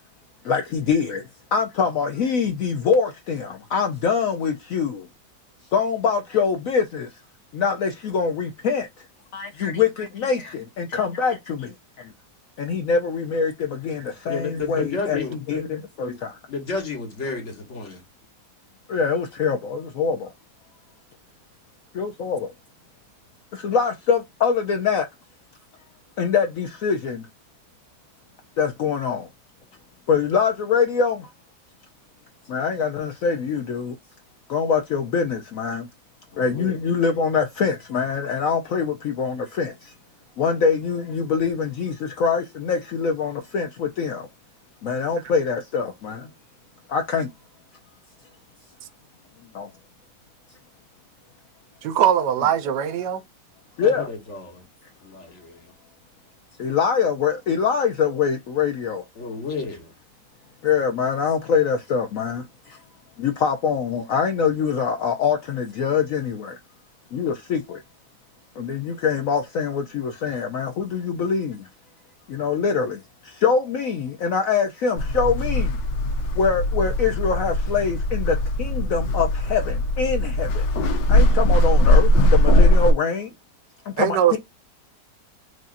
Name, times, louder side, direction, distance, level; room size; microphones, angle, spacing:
voice 1, 0.4-5.1 5.7-7.1 7.5-9.1 9.3-12.1 12.6-16.4 18.9-20.3 21.9-22.5 23.5-25.1 26.2-27.3 28.6-29.3 30.1-31.3 32.5-34.0 34.5-35.9 36.4-39.9 40.4-44.3 44.8-46.3 46.9-47.3 49.5-49.7 53.8-54.1 56.6-59.0 60.6-62.8 63.2-66.6 67.1-67.8 68.6-71.7 72.3-75.8 76.3-80.7 81.1-83.3 83.9-84.4, left 6 dB, 70° left, 0.8 m, -24 dB
voice 2, 14.3-15.6 16.5-18.0 36.3-36.8 53.8-54.6 55.0-55.7 59.2-59.9, left 4 dB, 45° left, 1.3 m, -31 dB
voice 3, 51.8-53.2 84.0-84.4, right 10 dB, 75° right, 1.2 m, -20 dB
sound 1, 75.0-82.9, left 1 dB, 90° left, 1.5 m, -19 dB
4.8 x 2.7 x 2.4 m
omnidirectional pair, 1.9 m